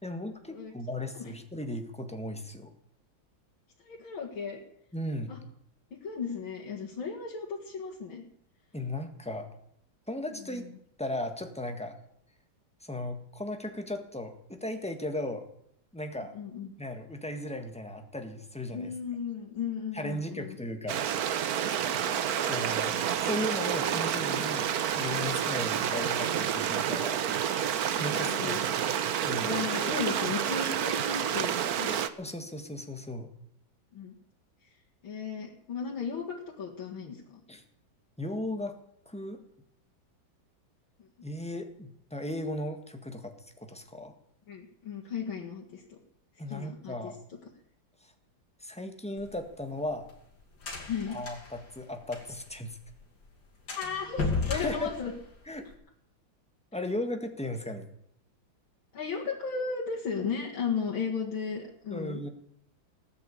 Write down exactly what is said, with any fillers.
でも僕結構あれっすよ。一人で行くことも多いっすよ。一人カラオケ、うあ、ん。行くんですね。いや、じゃあそれは上達しますね。え、なんか、友達と言っうん。たら、ちょっとなんか、その、この曲ちょっと歌いたいけど、なんか、うんうん。なんやろ、歌いづらいみたいなのあったりするじゃうないですか。んうんうんチャレンジ曲とうんいうか、その、そういうのを楽しみに自分の好きなようにカラオケ買ったりすると、なんか、気持ちよすぎて、一人で。うん。そうですね。一人ってそうそうそうそうそうそうん。えー、まあ、なんか洋楽とか歌わないんですか？う。洋楽、えー、だ英語の曲とかってことですか？うん。うん、海外のアーティスト。好え、なきなんアーティスか、トとか。最近歌ったのは、はい。あー、熱々、熱々ってやつ。ああ、俺もつ。あれ、洋楽って言うんですかね。あ、洋楽ですよね。あの、英語で。うん。うん。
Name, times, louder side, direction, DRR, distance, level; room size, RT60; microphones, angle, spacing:
voice 1, 0.0-2.7 4.9-5.3 8.7-9.5 10.1-10.7 11.0-11.9 12.8-15.4 15.9-16.3 16.8-18.9 19.9-21.0 22.5-24.7 24.9-27.3 28.0-28.7 29.2-29.5 32.2-33.3 37.5-37.6 38.2-38.8 39.0-39.4 41.2-44.1 46.4-47.2 48.6-50.0 51.1-52.8 54.5-54.9 55.5-55.6 56.7-57.9 61.9-62.3, left 1 dB, 5° left, 5 dB, 1.6 m, -36 dB
voice 2, 3.8-4.6 5.3-5.4 5.9-8.3 10.3-10.7 16.2-16.7 18.7-20.6 21.9-22.2 27.5-27.6 28.0-28.6 29.4-32.0 33.9-34.1 35.0-37.4 44.5-46.0 46.5-47.1 50.9-51.2 53.7-55.1 58.9-62.2, left 6 dB, 90° left, -2 dB, 2.8 m, -35 dB
Stream, 20.9-32.1, right 9 dB, 60° right, 1.2 m, -29 dB
sound 1, 49.2-52.6 52.9-53.0 53.3-53.4 53.7-55.7, left 4 dB, 65° left, 3.9 m, -35 dB
19.0 x 9.0 x 8.5 m, 0.71 s
omnidirectional pair, 2.1 m